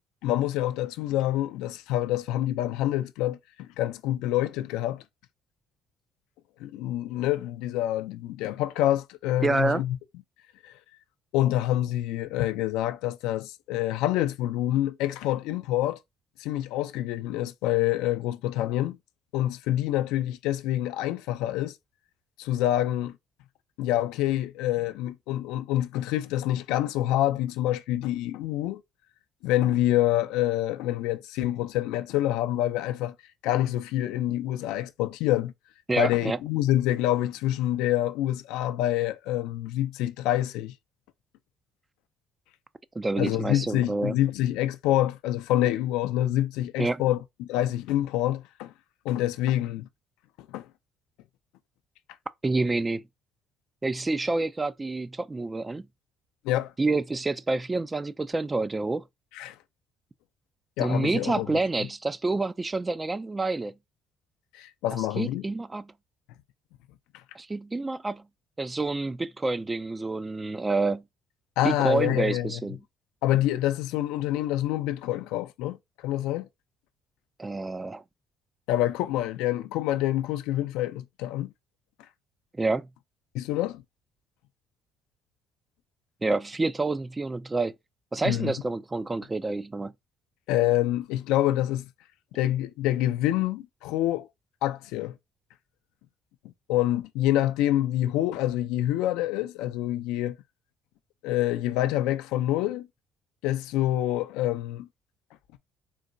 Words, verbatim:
Man muss ja auch dazu sagen, das, habe, das haben die beim Handelsblatt ganz gut beleuchtet gehabt. Ne, dieser, der Podcast. Äh, ja, ja. Und da haben sie äh, gesagt, dass das äh, Handelsvolumen Export-Import ziemlich ausgeglichen ist bei äh, Großbritannien und es für die natürlich deswegen einfacher ist, zu sagen, ja, okay, äh, und, und, uns betrifft das nicht ganz so hart wie zum Beispiel die E U, wenn wir, äh, wenn wir jetzt zehn Prozent mehr Zölle haben, weil wir einfach gar nicht so viel in die U S A exportieren. Ja, bei der ja. E U sind wir, glaube ich, zwischen der U S A bei ähm, siebzig dreißig. Und da bin also ich siebzig, so, siebzig Export, also von der E U aus, ne? siebzig Export, ja. dreißig Import. Und deswegen. Jemini. Ja, ich, ich schaue hier gerade die Top-Move an. Ja. Die ist jetzt bei vierundzwanzig Prozent heute hoch. Ja, Metaplanet, das beobachte ich schon seit einer ganzen Weile. Was das machen geht die? immer ab. Das geht immer ab. Das ist so ein Bitcoin-Ding, so ein äh, ah, Coinbase ja, ja, ja. bisschen. Aber die, das ist so ein Unternehmen, das nur Bitcoin kauft, ne? Kann das sein? Äh. Ja, aber guck mal, deren, guck mal den Kurs-Gewinn-Verhältnis bitte an. Ja. Siehst du das? Ja, viertausendvierhundertdrei. Was heißt hm. denn das kon konkret eigentlich nochmal? Ähm, ich glaube, das ist der, der Gewinn pro Aktie. Und je nachdem, wie hoch, also je höher der ist, also je, äh, je weiter weg von null, desto, ähm,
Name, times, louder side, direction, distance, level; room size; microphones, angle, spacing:
voice 1, 0.2-5.0 6.6-10.0 10.6-10.7 11.3-16.0 16.4-19.0 19.3-21.7 22.4-23.1 23.8-28.8 29.4-33.1 33.4-35.5 36.0-40.7 43.2-48.7 49.0-49.9 50.5-50.7 56.4-56.7 59.3-59.5 60.8-61.5 64.5-65.5 71.6-72.6 73.2-75.8 76.0-76.5 78.7-81.5 83.3-83.8 88.2-88.5 90.5-91.9 92.3-94.3 94.6-95.1 96.7-100.4 101.2-102.9 103.4-104.9, left 14 dB, 80° left, 0.4 m, -27 dB
voice 2, 9.4-9.8 35.9-36.4 43.0-44.2 46.8-47.0 52.4-53.0 53.8-55.9 56.8-59.0 60.8-63.7 65.2-65.9 67.4-68.2 68.6-71.0 71.6-72.8 77.4-78.0 82.6-82.9 86.2-87.7 88.1-89.9, right 3 dB, 20° right, 0.3 m, -28 dB
3.8 x 2.2 x 2.5 m
supercardioid pair, 70°, 0 cm